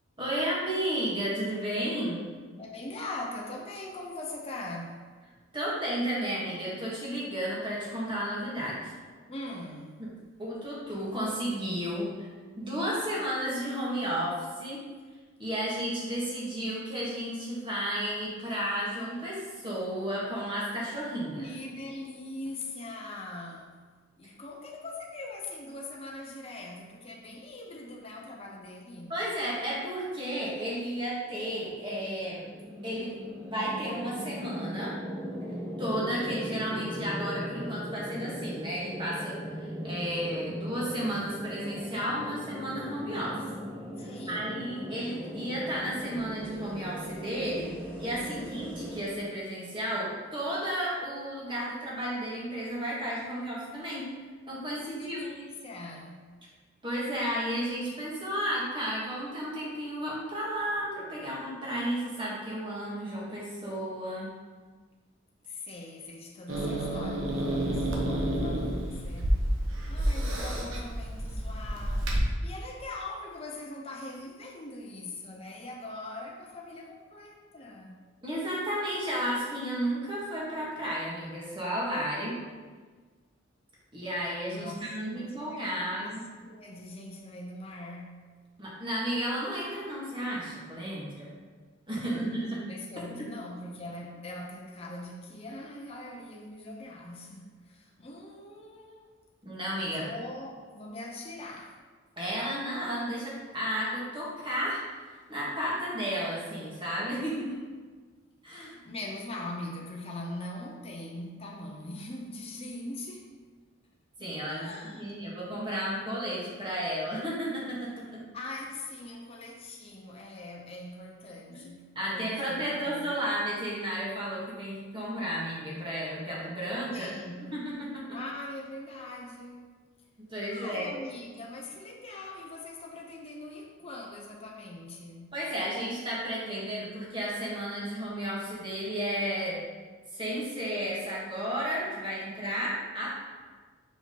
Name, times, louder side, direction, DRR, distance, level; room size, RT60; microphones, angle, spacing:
voice 1, 0.2-2.3 5.5-8.9 10.0-10.1 10.4-12.3 12.6-14.8 15.4-21.4 29.1-32.4 32.8-34.9 35.8-43.4 44.0-47.7 48.0-54.1 54.5-55.2 56.8-64.3 78.2-82.4 83.9-86.2 88.6-91.3 91.9-92.6 99.4-100.0 102.2-104.8 105.3-107.6 108.4-108.7 114.2-118.2 121.5-121.7 122.0-127.1 127.5-128.2 130.2-130.9 135.3-139.6 140.1-143.1, equal, 25° right, -6 dB, 1.8 m, -33 dB
voice 2, 2.6-5.0 9.3-10.0 21.4-23.8 24.2-29.2 44.0-44.6 54.9-56.4 65.4-69.5 69.9-72.2 72.4-78.0 84.5-86.2 86.4-88.3 92.0-99.1 99.8-101.8 108.5-113.3 114.2-115.3 118.3-123.2 126.9-127.5 128.1-129.6 130.5-135.3, left 2 dB, 30° left, -1 dB, 0.7 m, -42 dB
sound 1, 31.3-49.1, equal, 10° right, 1.5 m, -39 dB
Growling / Hiss, 66.5-72.2, right 1 dB, 90° right, 1.1 m, -30 dB
5.6 x 4.9 x 3.9 m, 1.4 s
head